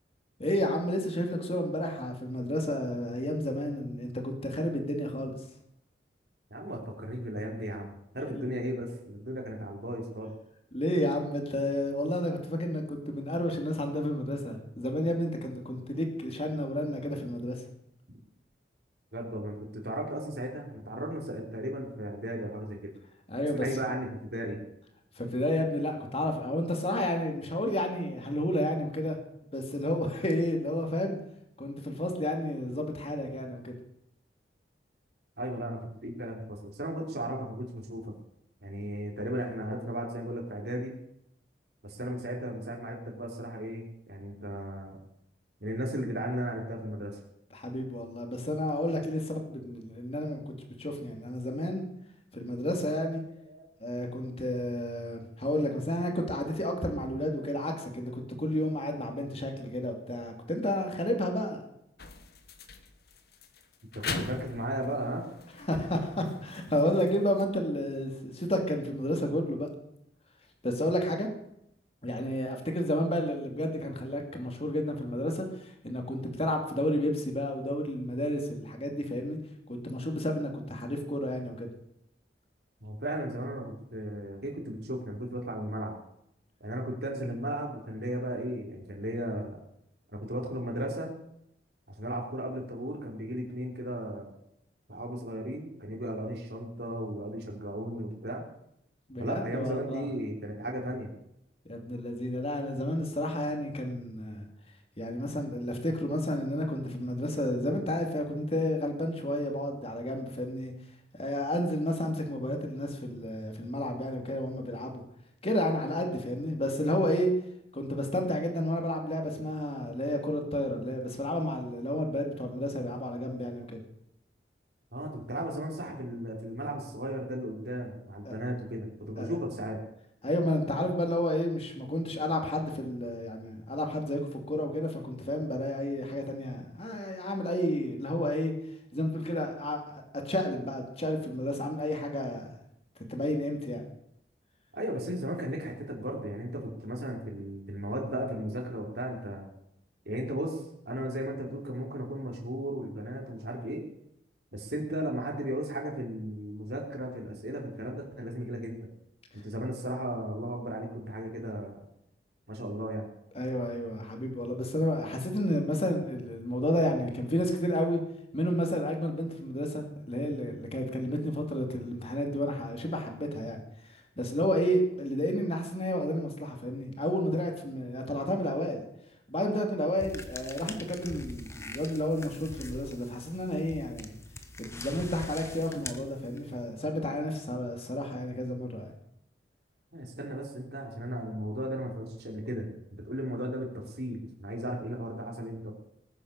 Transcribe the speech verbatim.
ايه يا عم، لسه شايف لك صورة امبارح في المدرسة. ايام زمان انت كنت خارب الدنيا خالص. يا عم ما تفكرنيش بالايام دي يا عم، عارف الدنيا ايه؟ بس الدنيا كانت على البايظ خالص. ليه يا عم انت؟ والله انا كنت فاكر انك كنت من اروش الناس عندنا في المدرسة زمان يا ابني. انت كنت كنت ليك شنة ورنة كده في المدرسة. بجد والله كنت تعرفني اصلا ساعتها، احنا اتعرفنا سا- تقريبا في اعدادي او حاجه زي كده. ايوه بس احكي بس. بقى عني في ابتدائي. في البداية يا ابني لا كنت اعرف، او انت الصراحة يعني مش هقول يعني حلهولة يعني وكده، بس اللي هو ايه اللي هو فاهم. كنت في الفصل يعني ظابط حالك يعني وكده. ايوه، لا انا كنت تقيل فعلا في الفصل، بس انا ما كنتش اعرفك، ما كنتش بشوفك. يعني تقريبا احنا عرفنا بعض زي ما بقول لك في اعدادي. بس انا من ساعتها من ساعه ما عرفتك بقى الصراحه ايه يعني انت من الناس اللي جدعان اللي انا عرفتها في المدرسه. حبيبي والله، بس انا اقول لك ليه السبب ان إن انا ما كنتش بتشوفني. يعني انا زمان في المدرسة يعني آه كنت آه هقول لك مثلا انا كنت قعدتي اكتر مع الاولاد وكده، عكسك انت كنت كل يوم قاعد مع بنت شكل كده وبتاع، كنت انت خاربها بقى. انت كنت مركز معايا بقى ها؟ هقول لك ايه بقى، ما انت اللي صوتك كان في المدرسه كله بقى. بس اقول لك حاجه، يعني افتكر زمان بقى اللي بجد كان خلاك مشهور جدا في المدرسه، انك كنت بتلعب في دوري بيبسي بقى ودوري المدارس الحاجات دي، فاهمني؟ كنت مشهور بسبب انك كنت حريف كوره يعني وكده. هو فعلا زمان انا كنت ايه كنت بتشوفني، ما كنتش بطلع من الملعب. يعني انا كنت انزل الملعب وكان ليا بقى ايه، يعني كان ليا. انا كنت بدخل المدرسه عشان العب كوره قبل الطابور، كان بيجي لي اتنين كده صحابي صغيرين، كانوا يجوا يقلعوا لي الشنطه ويقعدوا يشجعوني وبتاع. فلا بجد ايام زمان والله. دي كانت حاجه تانيه. يا ابن الذين، لا انا زمان الصراحه يعني كان، يعني مثلا اللي افتكره مثلا ان انا كنت في المدرسه زي ما انت عارف، يعني كنت غلبان شويه بقعد على جنب فاهمني. آه، انزل مثلا امسك موبايلات الناس في ال- في الملعب يعني وكده وهم بيلعبوا كده يعني على قد فاهمني. بس اللي هو ايه، كنت بستمتع جدا وانا بلعب لعبه اسمها اللي هي كره الطايره، اللي هي بس بلعبها مع اللي هو البنات بتوع المدرسه بيلعبوا على جنب يعني وكده. اه انت كنت بتلعبها زمان صح، في ال- في الملعب الصغير ده اللي قدام مع البنات وكده، كنت بشوفك ساعات. ايوه، ما انت عارف بقى اللي هو ايه، مش ما كنتش العب حد في ال يعني العب حد زيكم في الكوره وكده، فكنت فاهم بلاقي اي حاجه تانية آه، اعمل اي اللي هو ايه، زي ما تقول كده أع- اتشقلب بقى اتشقلب في المدرسه، اعمل اي حاجه تبين قيمتي يعني. ايوه بس انت زمان كان ليك حتتك برضه، يعني انت كنت مثلا في ال- في المواد بقى، في المذاكره وبتاع انت. يعني انت بص، انا زي ما انت بتقول كان ممكن اكون مشهور والبنات ومش عارف ايه. بس انت لما حد بيعوز حاجه في المذاكره، في الاسئله، في الكلام ده، كان لازم يجي لك انت. كنت زمان الصراحه الله اكبر عليك، كنت حاجه كده ما شاء الله يعني. ايوه ايوه حبيبي والله، بس انا حسيت ان مثلا الموضوع ده يعني كان في ناس كتير قوي، منهم مثلا اجمل بنت في المدرسه اللي هي اللي كانت كلمتني فتره الامتحانات دي، وانا ح- شبه حبيتها يعني. بس اللي هو ايه اللي ضايقني ان حاسس ان هي واخداني مصلحه فاهمني. اول ما طلعت في الم- يعني طلعتها من الاوائل، بعد ما طلعت من الاوائل آه راحت تكلم الواد اللي هو المشهور في المدرسه ده، فحسيت ان انا ايه يعني زمان ضحك عليا كتير أوي في الموضوع ده فاهمني، فثبت على نفسي الصراحه يعني كذا مره يعني. لا، استنى بس انت، عشان انا الموضوع ده انا ما فهمتش قبل كده، انت تقول لي الموضوع ده بالتفصيل، انا عايز اعرف ايه الحوار ده حصل امتى.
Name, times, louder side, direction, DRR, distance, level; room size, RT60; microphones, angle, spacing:
voice 1, 0.4-5.3 8.3-8.4 10.7-17.6 23.3-23.7 25.2-29.2 29.5-31.2 31.6-33.7 47.5-50.5 50.8-51.9 52.3-53.2 53.8-61.6 65.6-69.7 70.6-71.3 72.0-79.4 79.7-81.7 99.1-100.1 101.7-104.5 105.0-110.7 111.2-115.0 115.4-117.3 117.7-123.8 128.2-128.3 129.2-129.4 130.2-138.5 138.9-142.5 143.1-143.8 163.3-168.0 168.3-173.6 173.9-178.8 179.3-184.1 184.6-188.9, left 1 dB, 35° left, 3 dB, 2.9 m, -31 dB
voice 2, 6.5-10.3 19.1-22.9 23.6-24.6 35.4-38.1 38.6-40.9 41.8-45.0 45.6-47.2 53.5-53.7 63.9-65.2 82.8-85.9 86.6-89.6 90.1-91.1 92.0-94.3 94.9-98.4 99.2-101.1 124.9-129.8 144.7-149.4 150.0-153.8 154.5-158.9 159.3-161.8 162.5-163.1 189.9-195.7, right 1 dB, 65° right, 0 dB, 3.4 m, -35 dB
sound 1, 62.0-67.4, left 4 dB, 60° left, 1.5 m, -41 dB
sound 2, 180.0-186.6, left 2 dB, 15° left, 1.2 m, -43 dB
19.5 x 9.8 x 6.8 m, 0.75 s
head